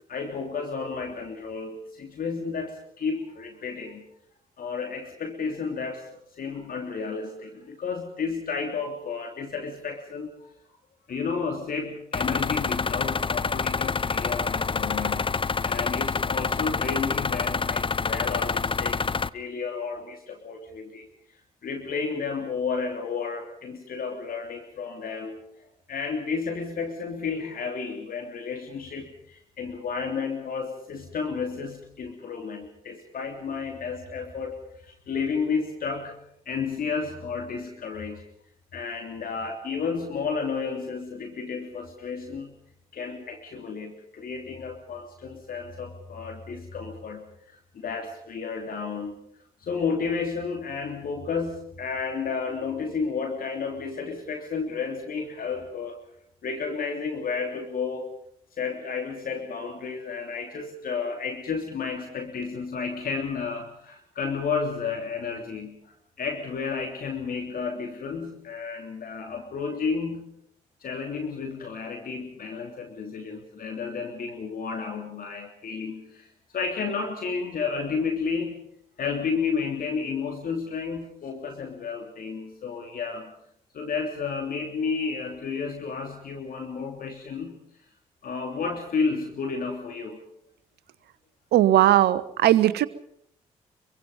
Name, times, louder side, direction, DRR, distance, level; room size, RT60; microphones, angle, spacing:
voice 1, 0.1-4.0 4.6-10.5 11.1-15.3 15.6-19.0 19.3-36.2 36.4-38.2 38.7-42.6 42.9-49.2 49.6-56.0 56.4-58.1 58.5-70.3 70.8-78.6 79.0-83.3 83.7-87.6 88.2-90.2, left 5 dB, 55° left, 3 dB, 3.0 m, -32 dB
sound 1, 12.1-19.3, left 5 dB, 30° left, 0.9 m, -27 dB
voice 2, 91.5-92.9, right 13 dB, 65° right, 16 dB, 1.1 m, -18 dB
26.0 x 23.5 x 5.5 m, 0.72 s
hypercardioid pair, 40°, 18 cm